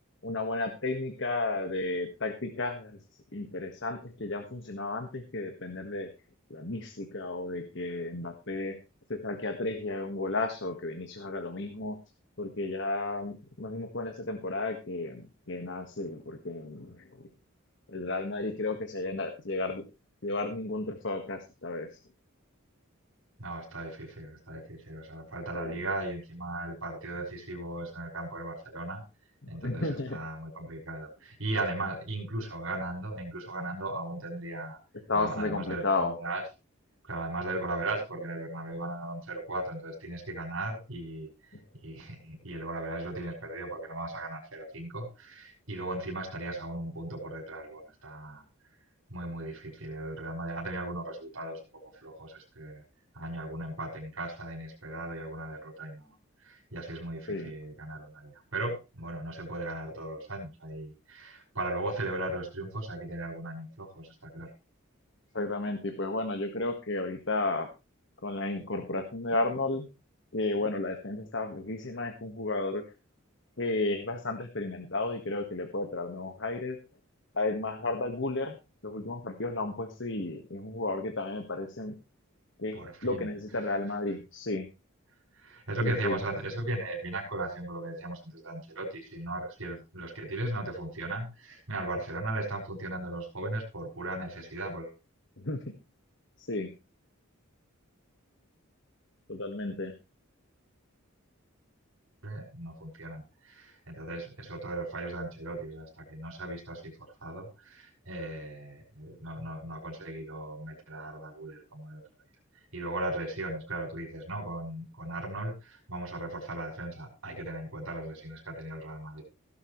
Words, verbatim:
una buena técnica de tácticas interesantes que ya han funcionado antes que depender de la mística o de que Mbappé se saque a tres y haga un golazo, o que Vinicius haga lo mismo, porque ya nos dimos cuenta esta temporada que, que nada sirve, porque el Real Madrid creo que se llena- llegar, llevar ningún trofeo a casa esta vez. No, está difícil, está difícil. O sea, falta la liga y encima el partido decisivo es en el campo de Barcelona, entonces está muy complicado. Y además, incluso ganando, incluso ganando, aún tendría, Está eh, bastante además del complicado. golaveraje, claro, además del golaveraje, porque en el Bernabéu ganaron cero cuatro, entonces tienes que ganar y, y, y el golaveraje lo tienes perdido porque no vas a ganar cero cinco y luego encima estarías aún un punto por detrás. Bueno, está muy, muy difícil. El Real Madrid ha tenido algunos resultados un poco flojos este año, algún empate en casa inesperado y alguna derrota y, no, y así es muy Sí, difícil ganar una liga. Pero bueno, no se puede ganar todos los años. Hay, para luego celebrar los triunfos hay que tener algún año flojos, está claro. exactamente. Y pues bueno, yo creo que ahorita con la incorporación de Arnold, que bueno, la defensa está flojísima, es un jugador que es bastante experimentado y creo que le puede traer nuevos aires. Además, Arda Güler, los últimos partidos la han puesto y es un jugador que también me parece que es Por lo que fin. necesita el Real Madrid. Sí, Es lo que sí, decíamos sí, antes, eso viene, viene a colación con lo que decíamos antes de Ancelotti. Si, no, si el- los que tires no te funcionan, mira, al Barcelona le están funcionando los jóvenes por pura necesidad, porque sí, totalmente. no funcionan. Entonces, es otro de los fallos de Ancelotti. Hasta que no se ha visto así forzado, eh, no, no- no ha conseguido meter a Arda Güler como el otro día. Y luego las lesiones, claro, tú dices, ¿no? Con, con Arnold vamos a reforzar la defensa. Hay que tener en cuenta las lesiones que ha tenido el Real Madrid.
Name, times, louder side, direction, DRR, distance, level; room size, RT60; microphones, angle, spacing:
voice 1, 0.2-3.0 3.3-6.1 6.5-8.8 9.1-12.0 12.4-17.3 17.9-19.8 20.2-22.0 25.5-25.8 29.6-30.2 35.1-36.1 41.5-41.6 57.3-57.5 65.3-67.7 68.2-69.9 70.3-72.8 73.6-76.8 77.3-78.5 78.8-81.9 82.6-84.6 85.8-86.2 95.4-95.6 96.4-96.7 99.3-99.9, left 2 dB, 60° left, 6 dB, 1.7 m, -33 dB
voice 2, 23.4-29.0 29.5-34.8 35.1-36.4 37.0-41.5 41.8-48.4 49.1-52.8 53.1-56.1 56.4-64.5 82.7-83.3 85.3-94.9 102.2-112.0 112.7-119.2, right 2 dB, 75° right, -1 dB, 6.1 m, -37 dB
17.0 x 11.5 x 3.2 m, 0.29 s
head